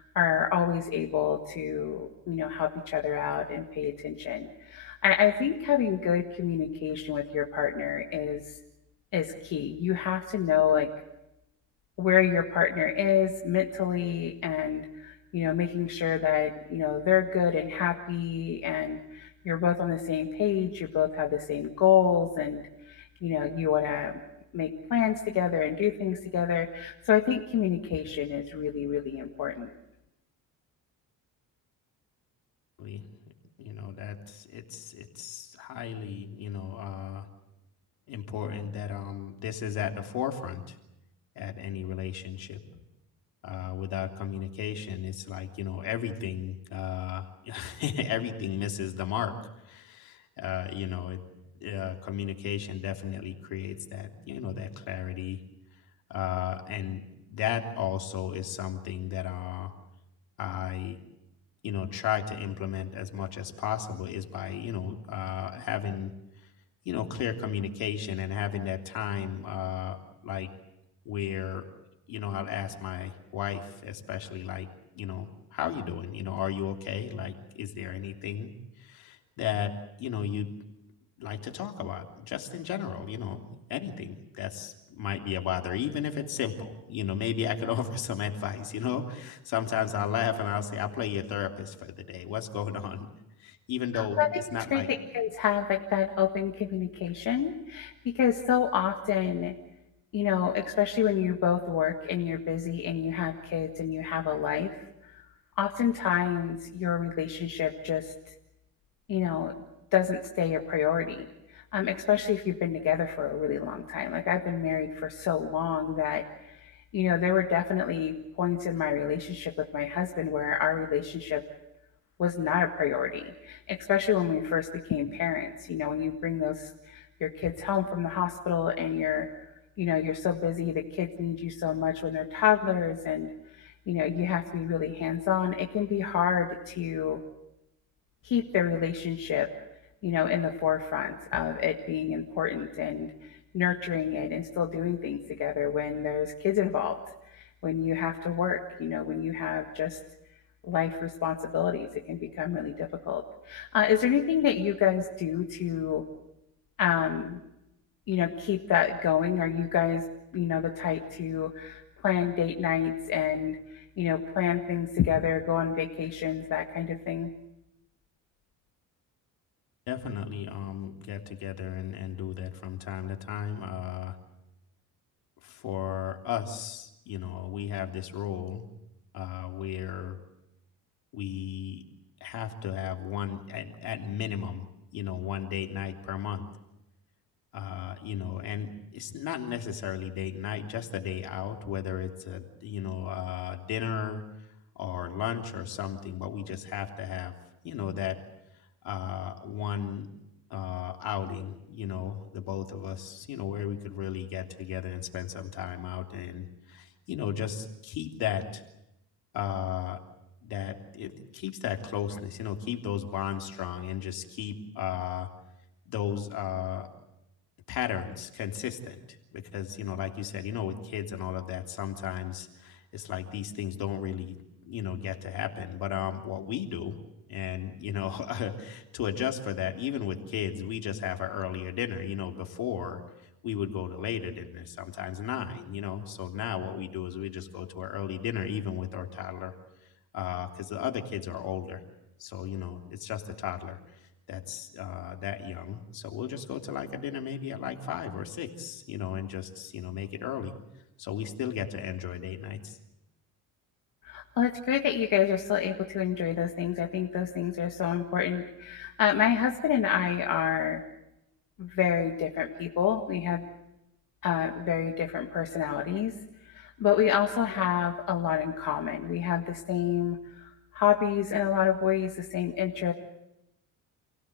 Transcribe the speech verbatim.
are always able to, you know, help each other out and pay attention. I, I think having good communication with your partner is is key. You have to know like where your partner is mentally and you know making sure that you know they're good and happy and you're both on the same page, you both have the same goals, and you know you want to make plans together and do things together. So I think communication is really really important. We- You know, that's it's it's highly, you know, uh important that um this is at the forefront at any relationship. Uh without communication, it's like, you know, everything uh everything misses the mark. Uh you know, it uh, communication definitely creates that, you know, that clarity. Uh and that also is something that uh I, you know, try to implement as much as possible, is by, you know, uh having, you know, clear communication and having that time, uh like, where, you know, I'll ask my wife, especially, like, you know, how are you doing, you know, are you okay, like, is there anything that, you know, you'd like to talk about, just in general, you know, anything that's might be a bother, even if it's simple, you know, maybe I could offer some advice, you know. Sometimes I'll laugh and I'll say, I'll play your therapist for the day, what's going on, even though I think it's it's not great like. that you guys have like that open communication because so often, you know, especially when you both work and you're busy and you have kids and you have a life, oftentimes your relationship just, you know, doesn't stay a priority. Um, especially if you've been together for a really long time. Like I've been married for so long that, you know, there were definitely points in my relationship with my husband where our relationship was not a priority, especially when we first became parents. You know, when you bring those your kids home from the hospital and you're, you know, you're so busy, the kids need you so much when they're toddlers and you know, you have to be really hands-on. It can be hard to keep the relationship, you know, in the forefront of it being important and nurturing it and still doing things together when there's kids involved, when you have to work, you know, when you have just life responsibilities, it can become really difficult. Uh, is there anything that you guys do to, um, you know, keep that going? Are you guys, you know, the type to plan date nights and, you know, plan things together, go on vacations, that kind of thing? Definitely um get together and, and do that from time to time. Uh for us, you know, we have this rule uh where we have to have one at, at minimum, you know, one date night per month. Uh, you know, and it's not necessarily date night, just a day out, whether it's a, you know, uh dinner or lunch or something, but we just have to have, you know, that uh one uh outing, you know, the both of us, you know, where we could really get together and spend some time out, and, you know, just keep that uh that it keeps that closeness, you know, keep those bonds strong, and just keep uh those uh patterns consistent, because, you know, like you said, you know, with kids and all of that, sometimes it's like these things don't really, you know, get to happen. But um what we do, and, you know, to adjust for that, even with kids, we just have an earlier dinner. You know, before we would go to later dinner, sometimes nine, you know. So now what we do is we just go to our early dinner, even with our toddler, uh because the other kids are older. So, you know, it's just a toddler that's uh, that young. So we'll just go to like a dinner maybe at like five or six, you know, and just, you know, make it early. So we still get to enjoy date nights. Well, it's great that you guys are still able to enjoy those things. I think those things are so important. Uh, my husband and I are very different people. We have uh, very different personalities, but we also have a lot in common. We have the same hobbies in a lot of ways, the same interests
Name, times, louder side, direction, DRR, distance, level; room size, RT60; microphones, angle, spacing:
voice 1, 0.0-8.6 9.1-10.9 12.0-24.1 24.5-29.7 93.9-94.3 94.7-94.8 95.1-99.5 100.1-105.3 105.6-108.3 109.1-109.5 109.9-121.4 122.2-129.3 129.8-137.2 138.2-139.5 140.0-147.0 147.3-150.0 150.6-156.0 156.8-157.4 158.1-160.0 160.3-167.3 254.0-260.8 261.6-263.4 264.2-266.1 266.4-272.9, left 10 dB, 60° left, 2 dB, 1.9 m, -28 dB
voice 2, 33.6-37.3 38.1-40.8 41.3-42.6 43.4-49.3 49.6-55.4 56.1-57.0 57.3-59.7 60.4-61.0 61.6-66.1 66.8-70.0 70.2-70.5 71.0-71.6 72.1-74.7 74.9-79.7 80.0-80.5 81.2-83.4 83.7-93.1 93.4-94.2 94.5-94.9 169.9-174.2 175.4-178.7 179.1-180.2 181.1-181.8 182.2-184.6 184.9-186.4 187.5-194.2 194.8-197.3 197.6-198.2 198.8-200.1 200.5-208.6 209.3-210.0 210.4-215.3 215.9-216.9 217.7-219.0 219.3-224.4 224.6-227.0 227.3-233.0 233.4-239.5 240.1-241.8 242.2-243.8 244.3-250.5 251.0-252.8, left 10 dB, 80° left, 3 dB, 3.2 m, -34 dB
29.0 x 17.0 x 8.1 m, 0.85 s
cardioid pair, 105°, 37 cm